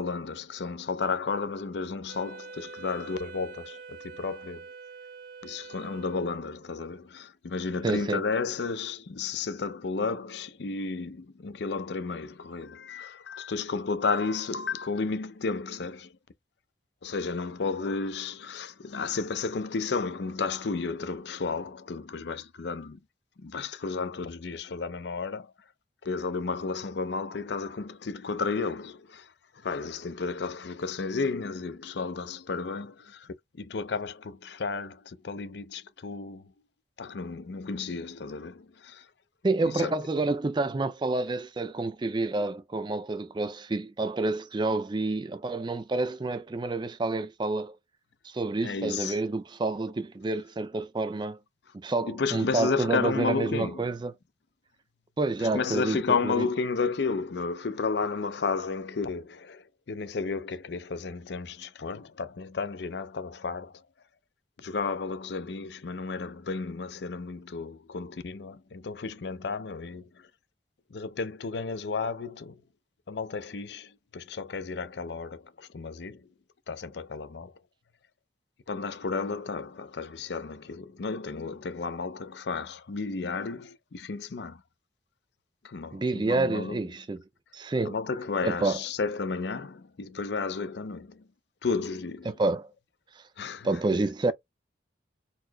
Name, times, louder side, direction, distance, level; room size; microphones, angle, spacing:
voice 1, 0.0-4.6 5.4-16.2 17.0-23.0 23.4-25.5 26.0-36.5 37.0-39.1 39.6-40.0 48.6-49.2 52.0-53.9 55.4-63.8 64.6-70.3 70.9-72.6 73.1-76.3 76.7-77.5 78.7-84.6 85.6-86.9 87.8-91.3 91.6-92.4 93.4-93.7, left 4 dB, 60° left, 0.5 m, -33 dB
Wind instrument woodwind instrument, 2.1-6.6, right 5 dB, 55° right, 0.8 m, -45 dB
voice 2, 7.8-8.2 39.4-47.8 48.2-51.4 51.7-54.1 55.2-56.0 56.2-56.5 85.9-87.2 87.5-87.9 88.4-88.8 92.3-92.7 93.2-93.3 93.6-94.3, right 3 dB, 25° right, 0.4 m, -28 dB
4.1 x 2.8 x 2.3 m
head